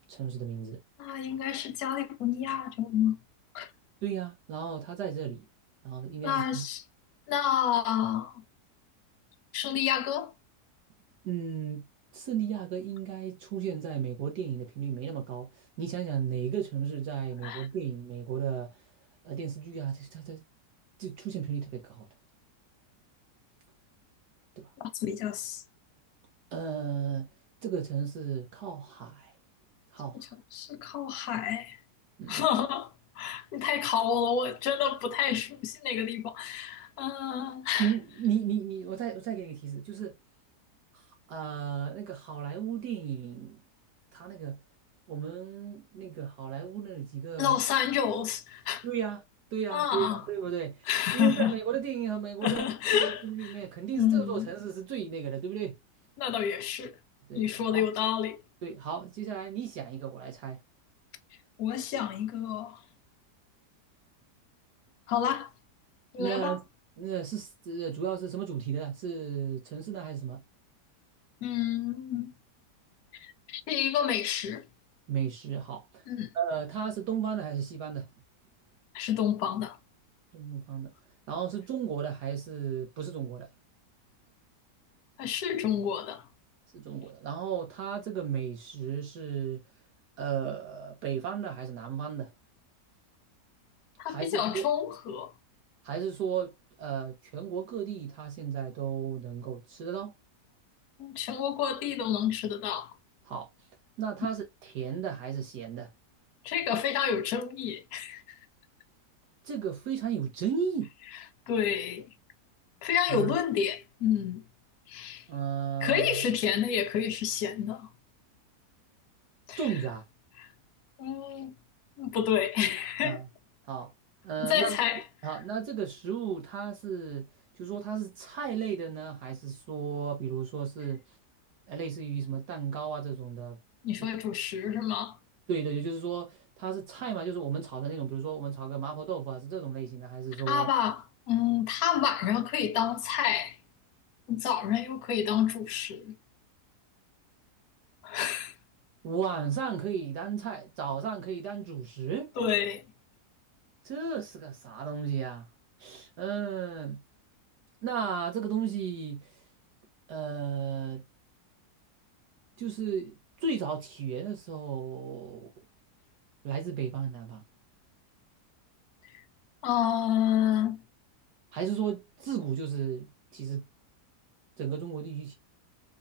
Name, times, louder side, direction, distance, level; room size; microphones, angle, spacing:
voice 1, 0.1-0.8 4.0-5.5 5.8-6.7 11.2-11.9 12.1-18.7 19.2-20.4 21.0-22.1 24.6-24.7 26.5-27.3 27.6-29.3 29.9-30.3 32.2-32.5 37.8-40.2 41.3-43.6 44.1-44.6 45.1-47.6 48.8-49.2 49.5-52.6 52.9-55.8 57.3-57.8 58.6-60.6 66.2-66.6 67.0-70.4 75.1-76.0 76.3-78.1 80.3-80.9 81.3-83.5 86.7-89.6 90.2-92.3 94.1-94.7 95.8-96.5 96.8-100.1 103.2-103.5 104.0-105.9 109.4-110.9 113.1-113.4 115.3-116.2 119.6-120.0 123.0-123.3 123.6-123.9 124.2-124.8 125.2-127.3 127.6-131.0 131.7-133.6 135.5-140.7 149.0-152.3 153.8-155.5 155.8-157.0 157.8-159.3 160.1-161.0 162.6-165.5 166.4-167.4 171.5-173.7 174.6-175.3, right 8 dB, 75° right, 1.5 m, -34 dB
voice 2, 1.0-3.2 3.5-3.7 6.2-6.8 7.3-8.4 9.5-10.3 17.4-17.7 24.8-25.6 30.1-31.8 32.3-32.9 33.2-37.9 47.4-48.9 49.7-50.2 50.9-51.5 52.4-53.5 54.0-54.5 56.2-56.9 57.3-58.4 61.6-62.8 65.1-65.5 66.1-66.6 71.4-72.3 73.2-74.6 76.1-76.3 78.9-79.8 85.2-86.2 94.0-95.3 101.0-102.9 106.4-108.2 111.5-112.1 112.8-114.4 114.9-115.2 115.8-117.9 119.5-119.6 120.4-120.5 121.0-121.5 122.0-123.2 124.4-125.0 133.8-135.2 140.5-141.0 141.3-143.6 144.3-146.2 148.0-148.5 152.4-152.8 169.6-170.8, left 9 dB, 70° left, 1.1 m, -29 dB
3.9 x 2.9 x 2.5 m
omnidirectional pair, 1.8 m